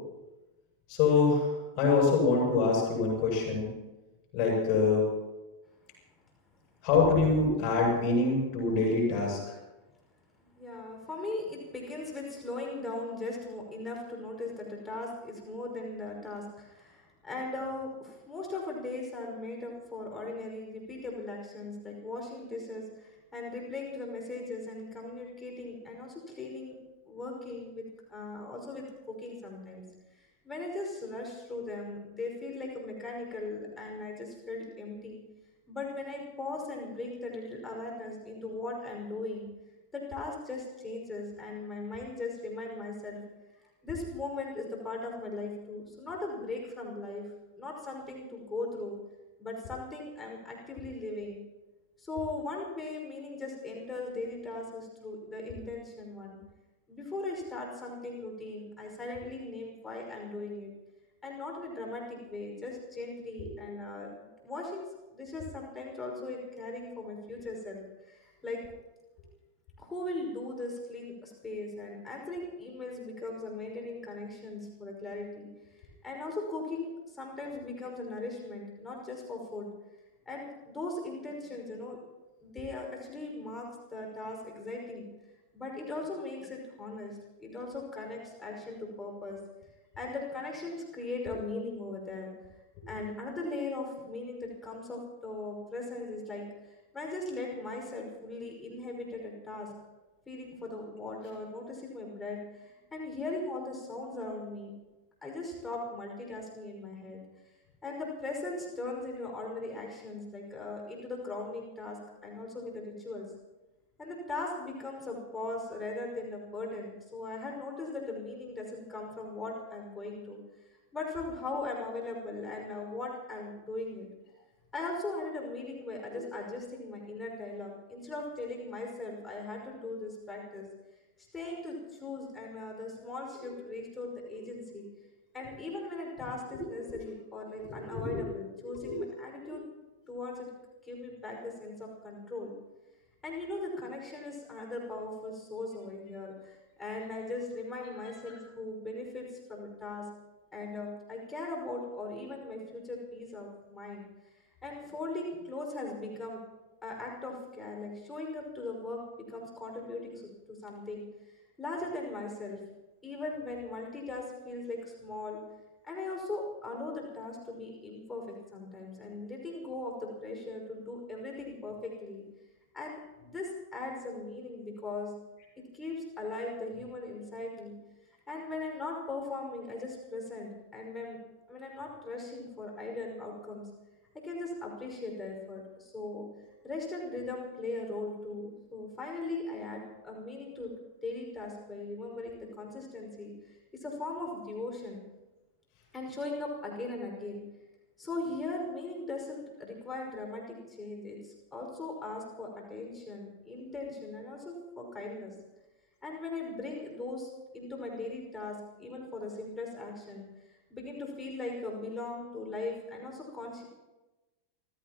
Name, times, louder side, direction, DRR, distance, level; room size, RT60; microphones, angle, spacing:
voice 1, 0.9-3.7 4.3-5.1 6.8-9.4 126.1-126.2 137.6-138.3 138.8-139.0 148.0-148.3, left 4 dB, 45° left, -2 dB, 7.6 m, -26 dB
voice 2, 10.5-26.8 27.1-29.8 30.1-35.2 35.7-39.5 39.9-43.2 43.8-47.2 47.6-49.0 49.4-51.4 52.0-56.4 56.9-60.7 61.2-68.6 69.8-75.5 75.8-79.7 80.3-82.0 82.4-85.1 85.5-89.4 90.0-92.3 92.9-99.7 100.3-104.7 105.2-107.2 107.8-113.3 114.0-120.4 120.9-124.1 124.7-130.7 131.3-131.7 132.0-134.9 135.3-139.6 140.1-140.5 140.8-142.5 143.2-150.0 150.5-154.0 154.6-156.4 156.8-159.0 159.3-161.0 161.6-162.6 163.0-165.4 165.8-172.2 172.7-175.1 175.7-177.8 178.3-181.2 181.5-183.7 184.2-186.3 186.6-190.7 191.0-195.0 195.9-197.4 198.0-205.3 206.0-207.3 207.5-210.2 210.7-213.6, left 2 dB, 15° left, 0 dB, 5.4 m, -39 dB
29.5 x 15.5 x 3.0 m, 1.1 s
figure-of-eight pair, 90°, 0 cm